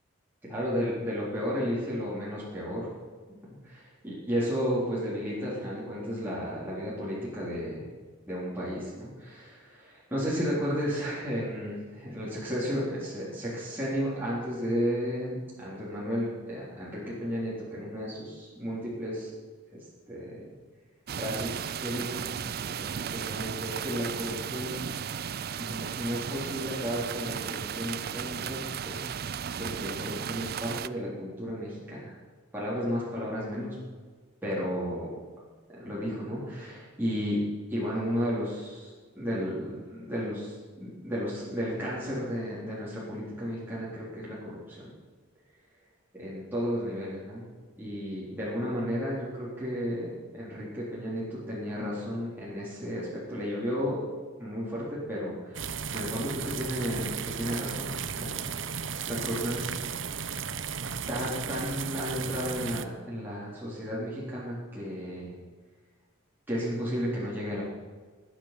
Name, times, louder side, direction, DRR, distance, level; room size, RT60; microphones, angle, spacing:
voice 1, 0.5-2.9 3.6-7.9 8.3-19.3 20.1-20.5 21.2-22.3 22.7-24.8 25.6-28.9 29.6-32.1 32.5-33.8 34.4-35.1 35.7-37.4 37.7-38.9 39.2-44.9 46.1-47.4 47.8-54.1 54.4-57.1 57.4-58.3 58.7-59.6 61.1-65.3 66.5-67.6, equal, 10° right, -8 dB, 4.0 m, -33 dB
sound 1, 21.1-30.9, right 7 dB, 50° right, 0.4 m, -35 dB
sound 2, 55.5-62.8, right 6 dB, 65° right, 0.8 m, -35 dB
20.5 x 8.9 x 6.1 m, 1.5 s
head